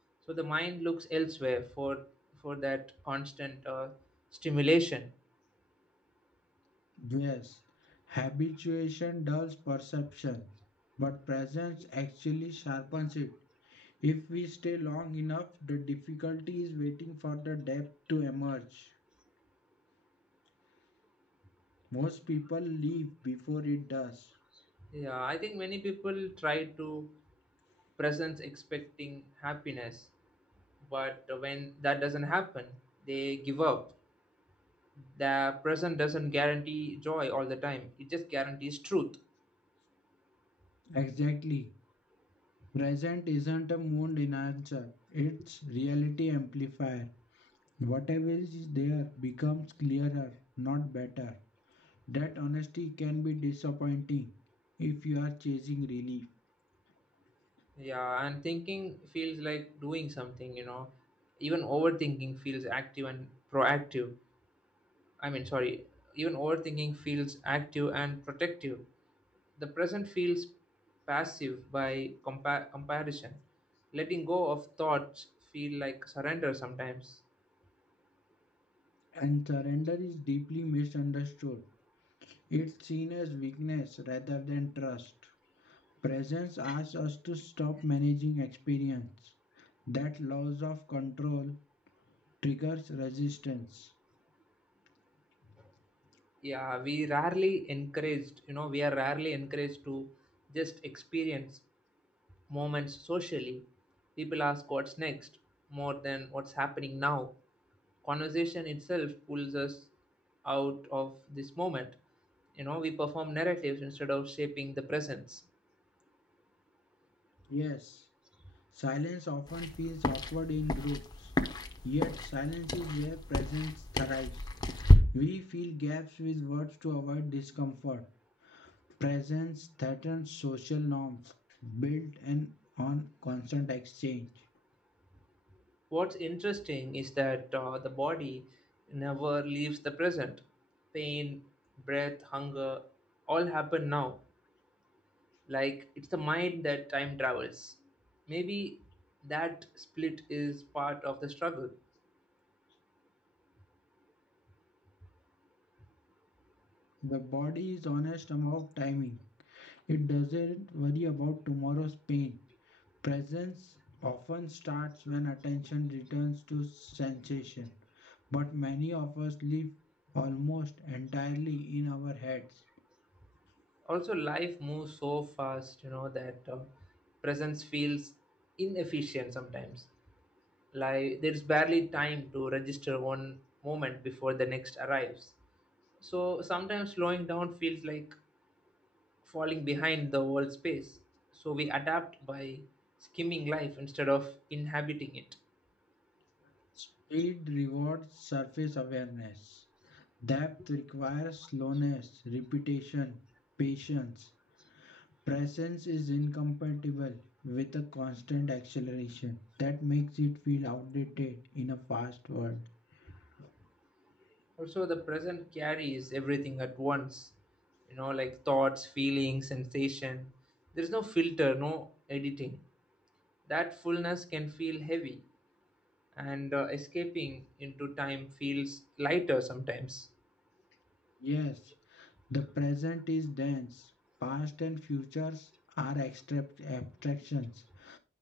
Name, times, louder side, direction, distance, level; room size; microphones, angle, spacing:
voice 1, 0.3-2.0 2.4-3.9 4.4-5.1 24.9-27.1 28.0-30.1 30.9-32.7 33.1-33.9 35.0-39.1 57.8-60.9 61.4-64.1 65.2-65.8 66.1-68.8 69.6-70.5 71.1-73.4 73.9-75.2 75.5-77.2 96.4-100.1 100.5-101.5 102.5-103.6 104.2-105.3 105.7-107.3 108.0-109.8 110.4-111.9 112.6-115.4 135.9-138.4 138.9-140.3 140.9-141.4 141.9-142.8 143.3-144.1 145.5-147.7 148.3-148.7 149.2-149.7 150.0-151.7 173.9-176.7 177.2-178.1 178.6-179.8 180.7-183.4 183.6-185.3 186.0-188.1 189.3-191.0 191.4-192.6 193.1-195.2 214.6-217.3 217.9-220.3 220.7-222.6 223.5-225.2 226.2-230.1, equal, 5° right, 1.1 m, -34 dB
voice 2, 7.0-7.6 8.1-10.5 11.0-13.3 13.7-18.9 21.9-24.3 40.9-41.7 42.7-47.1 47.4-47.5 47.8-51.3 51.8-54.3 54.8-56.2 79.1-81.6 82.2-85.3 85.6-91.5 92.4-93.9 117.5-118.0 118.7-121.3 121.8-128.0 128.4-128.7 129.0-131.3 131.6-134.4 157.0-159.2 159.5-162.4 162.7-163.7 164.0-167.7 168.0-169.7 170.1-172.4 196.8-203.2 203.6-204.3 204.7-212.6 212.9-213.1 213.4-213.5 231.2-233.9 234.2-235.5 235.8-238.0, left 3 dB, 60° left, 0.8 m, -35 dB
sound 1, 119.5-125.0, left 1 dB, 20° left, 0.9 m, -30 dB
10.0 x 6.0 x 3.6 m
head